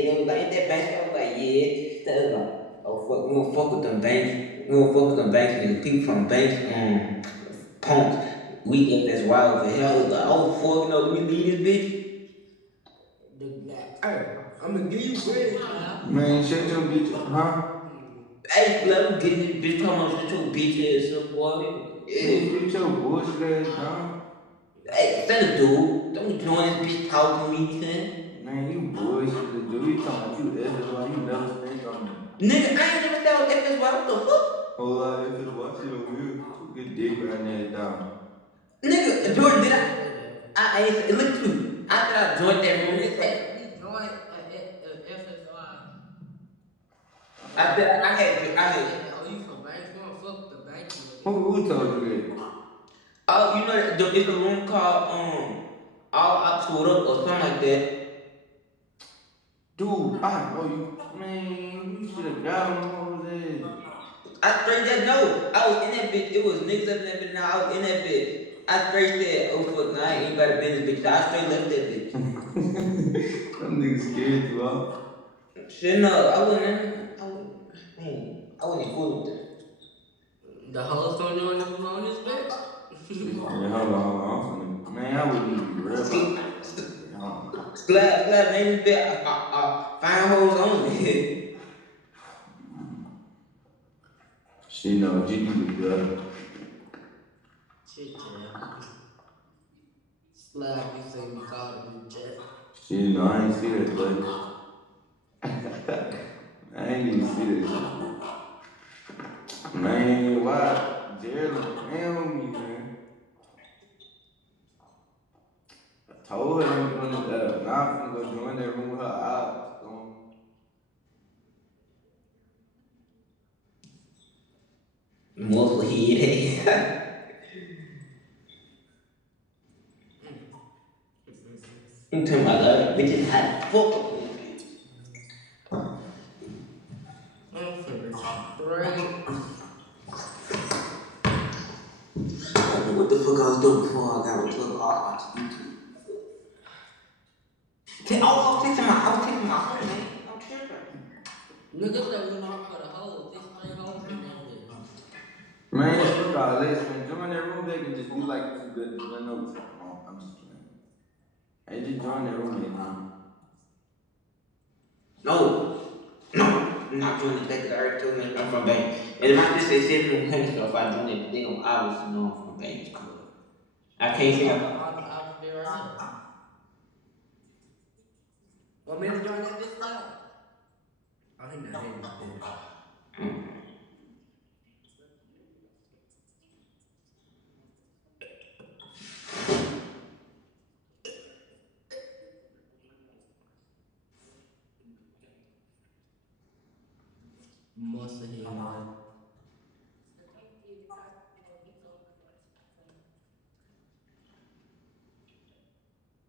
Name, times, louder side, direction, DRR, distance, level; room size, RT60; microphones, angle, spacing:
voice 1, 0.0-2.5 2.8-4.3 4.7-7.1 7.8-8.4 8.6-11.9 17.1-17.2 18.4-22.5 23.6-23.9 24.8-25.9 26.1-28.1 28.9-29.4 30.0-30.2 30.7-30.8 31.3-31.5 32.4-34.4 36.4-36.6 38.8-39.8 40.5-41.6 41.9-43.3 47.6-48.9 52.4-52.5 53.3-55.5 56.1-57.8 62.1-62.2 63.6-64.1 64.4-68.2 68.7-72.0 74.2-74.4 75.7-78.3 78.6-79.4 82.2-82.3 83.4-83.8 85.9-86.9 87.9-89.7 90.0-91.2 98.2-98.3 101.4-101.5 104.0-104.4 107.2-107.3 107.6-108.3 110.6-110.8 111.5-111.6 116.6-116.8 125.4-126.9 127.4-127.9 132.1-134.6 135.7-135.8 136.1-136.6 138.1-138.3 139.3-139.4 140.1-140.8 141.2-141.7 142.2-145.7 146.1-146.2 147.9-150.8 152.4-152.6 153.9-154.3 154.7-154.8 155.1-155.2 155.9-156.1 162.0-162.2 162.7-162.9 165.2-165.7 166.3-166.6 166.9-173.2 174.0-174.6 175.6-176.1 181.7-181.8 182.4-182.5 183.2-183.3 189.0-189.7 198.6-198.7, left 1 dB, 45° left, -2 dB, 2.1 m, -23 dB
voice 2, 13.2-14.2 14.6-16.0 16.5-16.8 17.9-18.2 18.8-18.9 24.7-25.0 39.2-40.4 42.7-45.8 47.5-51.2 63.8-63.9 80.4-82.4 82.9-83.4 97.9-98.5 98.8-98.9 100.4-102.4 130.2-130.4 131.4-131.8 134.9-135.3 137.5-139.5 146.6-146.9 148.1-148.9 151.7-154.6 174.1-175.9 178.9-180.1 181.4-182.3 184.0-184.1 185.3-185.4 191.0-191.1 191.9-192.0 192.9-193.0 194.2-194.3 194.8-194.9 197.8-198.8 200.3-201.1 201.4-201.6 201.8-202.0 202.8-202.9, right 1 dB, 85° right, -2 dB, 2.0 m, -34 dB
voice 3, 16.0-17.6 22.1-24.1 28.3-32.2 34.8-38.0 47.3-47.6 51.2-52.2 59.8-60.8 61.1-63.7 72.1-74.8 83.2-86.2 86.7-87.6 92.1-92.4 92.7-93.0 94.7-96.4 98.5-98.7 102.8-104.2 105.4-106.3 106.7-108.1 108.8-112.9 116.2-119.5 119.8-120.1 155.7-160.6 161.7-162.9, equal, 5° left, -5 dB, 2.3 m, -27 dB
17.0 x 7.0 x 2.5 m, 1.3 s
head